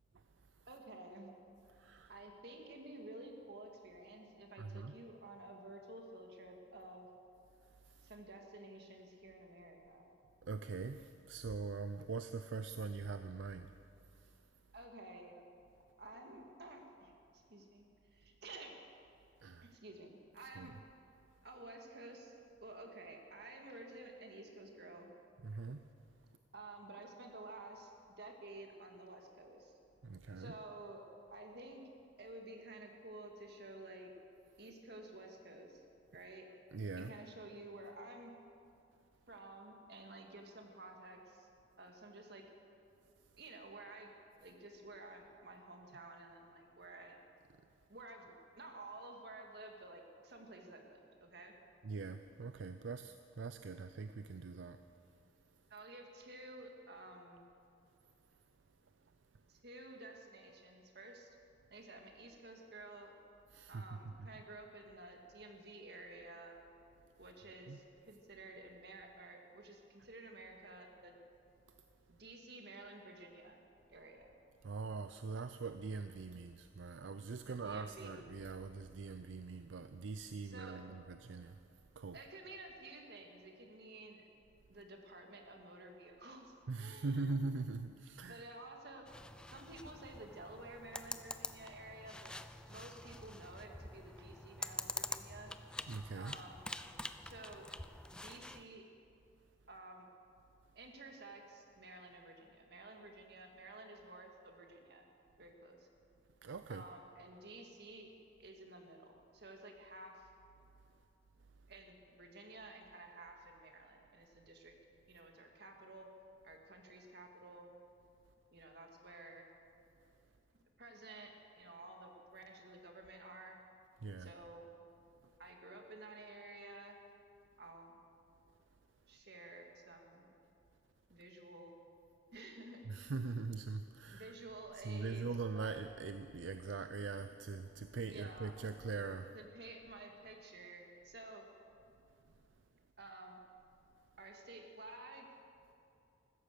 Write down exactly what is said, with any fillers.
Okay. I think it'd be really cool experience if I took Mhm. you on a virtual field trip of some destinations here in America. Okay, so um, what's the first one you have in mind? Okay. I'm excuse me. Excuse me. I'm a West Coast. Well, okay. I'm originally an East Coast girl. Um, but I've spent the last decade on the West Coast. Okay. So I think it would be kind of cool to show like East Coast, West Coast, right? And Yeah. kind of show you where I'm from and like give some context of some just like, you know, where I like just where I'm my hometown and then like where I where I've not all of where I've lived, but like some places I've lived, okay? Yeah. Okay. That's that's good. I think we can do that. I'll give two um two destinations. First, like I said, I'm an East Coast girl. Um, kind of grew up in the D M V area, which is considered in Mar or which is considered in America the D C, Maryland, Virginia area. Oh, so that's what D M V means, right? I was just gonna ask that. D M V. Yeah, what does D M V mean? But D C, So Maryland, Virginia. Cool. it could mean a few things. It could mean the Department of Motor Vehicles. But it also, some people say the Delaware, Maryland, Virginia area, but most people know it to be the D C, Maryland, Virginia. Okay. Um, so D C um, intersects Maryland and Virginia. Maryland, Virginia, Maryland is north of Virginia, very close. Okay. Um, and D C is in the middle. So it's like half in Virginia and kind of half in Maryland. And it's the district, you know, it's our capital, our country's capital. You know, that's where the president, you know, all the branches of the government are. Yeah. So I grew up in that area. I'll share some visual some visual some aids. visual on that exactly, yeah, to to paint your Yeah, picture clearer. to paint my picture. So, um, our state flag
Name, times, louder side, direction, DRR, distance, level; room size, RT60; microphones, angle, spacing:
voice 1, 0.7-1.3 2.1-7.2 8.0-10.1 14.7-15.3 16.0-17.9 18.1-18.8 19.6-20.8 21.4-22.3 22.6-25.1 26.5-29.7 30.4-31.0 31.3-31.8 32.2-34.1 34.6-35.8 36.1-36.5 37.0-38.3 39.3-41.5 41.8-42.5 43.4-44.1 44.4-47.2 47.9-51.6 55.7-57.4 59.5-61.3 61.7-63.1 63.7-66.6 67.2-71.2 72.1-73.6 73.9-74.3 77.4-78.2 80.4-80.8 82.1-84.2 84.7-87.4 87.9-88.0 88.3-89.1 89.5-92.3 92.7-95.5 96.1-96.7 97.2-97.7 98.1-98.9 99.7-100.1 100.8-105.1 105.4-105.9 106.7-108.1 108.4-110.3 111.7-114.7 115.1-116.1 116.4-117.7 118.5-119.5 120.8-123.6 124.2-124.7 125.4-127.0 127.6-127.9 129.1-130.3 131.1-131.8 132.3-133.1 134.1-135.3 135.5-135.8 138.1-138.5 139.3-141.5 143.0-143.4 144.2-145.4, right 2 dB, 60° right, 3 dB, 2.0 m, -52 dB
voice 2, 1.8-2.1 4.6-4.9 10.4-13.7 19.4-19.7 20.6-20.7 25.4-25.8 30.0-30.5 36.7-37.1 51.8-54.8 63.5-63.8 67.7-67.8 74.6-81.6 82.0-82.2 86.7-88.4 95.9-96.4 106.4-106.8 124.0-124.3 132.9-134.3 134.8-139.4, right 4 dB, 80° right, 10 dB, 0.5 m, -42 dB
sound 1, 89.1-98.6, left 2 dB, 5° left, 0.4 m, -47 dB
15.0 x 13.5 x 6.8 m, 2.6 s
head